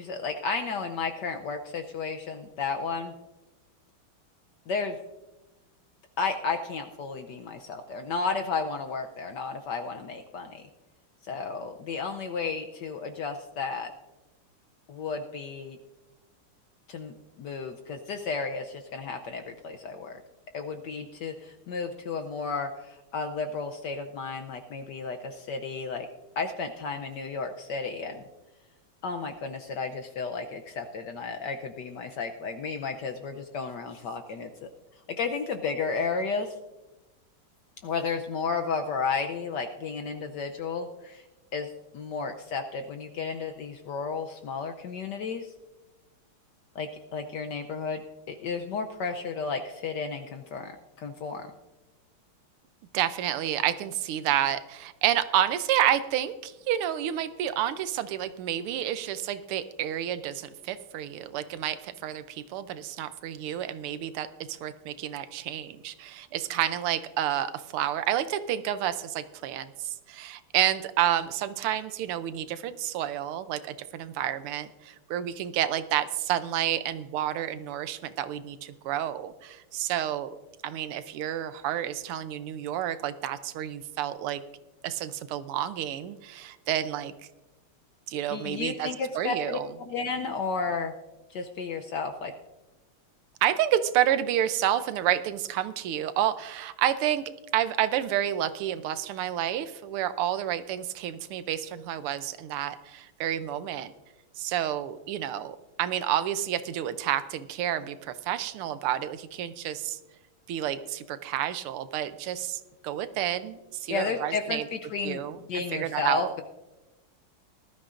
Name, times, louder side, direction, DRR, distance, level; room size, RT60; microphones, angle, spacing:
voice 1, 0.0-3.1 4.7-5.0 6.2-10.7 11.2-13.9 14.9-15.8 16.9-20.2 20.5-26.1 26.4-28.2 29.0-34.7 35.2-36.5 37.8-41.2 41.5-45.5 46.7-51.5 88.3-90.9 91.3-92.3 113.9-116.4, left 4 dB, 70° left, 6 dB, 1.0 m, -33 dB
voice 2, 52.9-80.3 80.6-84.4 84.8-87.1 88.1-88.9 89.1-89.7 93.4-97.2 97.5-103.9 104.4-110.0 110.5-114.7 115.0-115.4 115.7-116.3, right 11 dB, 80° right, 13 dB, 1.6 m, -29 dB
19.0 x 12.5 x 2.5 m, 1.1 s
omnidirectional pair, 2.4 m